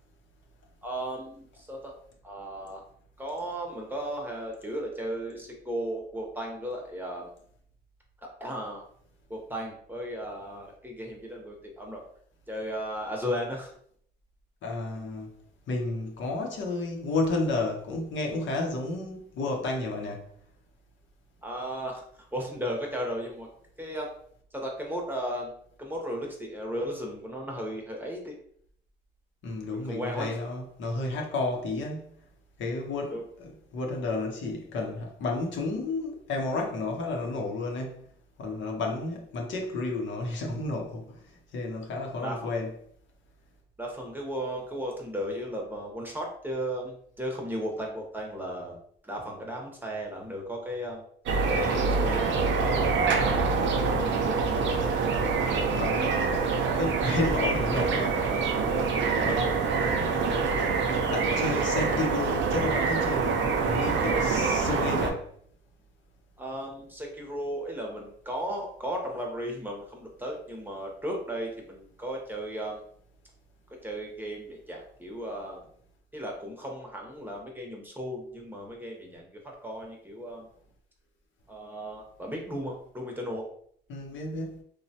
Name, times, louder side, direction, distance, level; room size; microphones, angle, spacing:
voice 1, 0.8-1.9 2.2-2.8 3.2-7.3 8.4-8.8 9.3-12.0 12.5-13.7 21.4-23.5 23.8-24.1 24.5-25.5 25.8-28.4 29.7-30.3 33.1-33.2 42.2-42.5 43.8-48.8 49.0-51.0 51.5-53.0 53.8-54.8 59.1-59.6 66.4-72.8 73.8-75.6 76.1-79.3 79.6-80.5 81.5-83.5, equal, 10° right, 0.8 m, -35 dB
voice 2, 14.6-15.3 15.7-20.3 29.4-32.1 32.6-33.1 33.4-38.0 38.4-42.7 53.9-54.2 55.8-58.3 59.3-59.6 60.9-65.3 83.9-84.6, left 2 dB, 70° left, 0.7 m, -32 dB
sound 1, 51.3-65.1, right 4 dB, 70° right, 0.5 m, -26 dB
3.1 x 2.1 x 2.8 m
cardioid pair, 90°, 20 cm